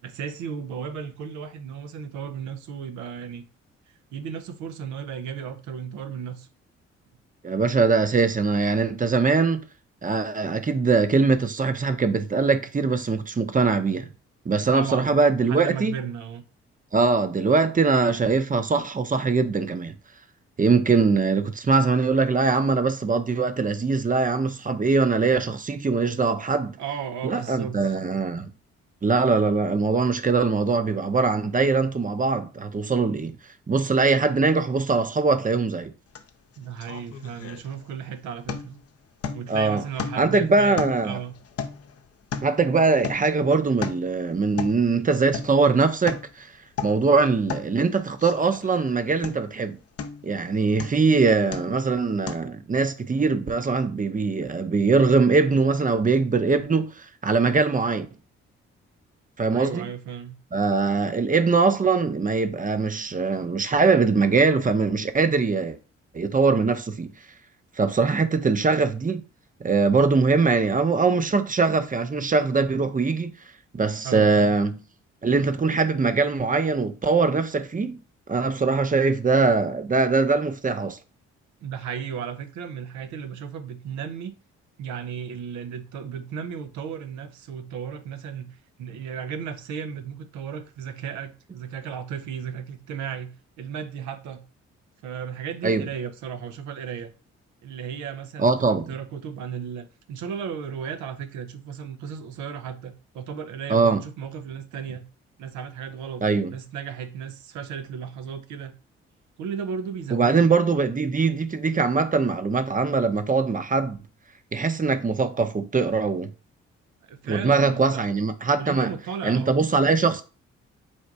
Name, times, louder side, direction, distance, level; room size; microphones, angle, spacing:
voice 1, 0.0-3.5 4.1-6.5 14.6-16.4 26.8-28.0 36.6-38.8 39.3-40.8 41.0-41.4 59.5-60.4 74.0-74.6 81.6-84.3 84.8-94.4 95.0-97.1 97.6-105.0 105.4-106.2 106.5-108.7 109.4-110.5 117.0-118.1 118.6-119.6, right 7 dB, 85° right, 0.7 m, -35 dB
voice 2, 7.4-9.6 10.0-14.1 14.4-15.9 16.9-20.0 20.6-26.8 27.2-28.5 29.0-33.4 33.7-35.9 39.5-39.8 40.2-41.2 42.4-46.5 46.8-49.8 50.2-58.1 59.4-59.9 60.5-65.8 66.1-67.1 67.8-69.2 69.6-73.3 73.7-74.8 75.2-78.0 78.3-81.0 95.6-95.9 98.4-98.9 103.7-104.0 106.2-106.5 110.1-114.0 114.5-116.3 117.3-118.9 119.2-120.2, right 4 dB, 30° right, 0.8 m, -22 dB
sound 1, 36.2-36.3 36.6-38.0 38.5-38.8 39.2-39.6 40.0-40.4 40.8-42.7 43.0-43.4 43.7-44.1 44.6-44.8 45.3-45.6 45.9-46.3 46.7-47.0 47.5-47.7 48.2-48.9 49.2-49.6 50.0-50.3 50.8-51.1 51.5-51.9 52.3-52.4, left 6 dB, 55° left, 0.8 m, -34 dB
4.4 x 2.4 x 4.6 m
supercardioid pair, 55°, 29 cm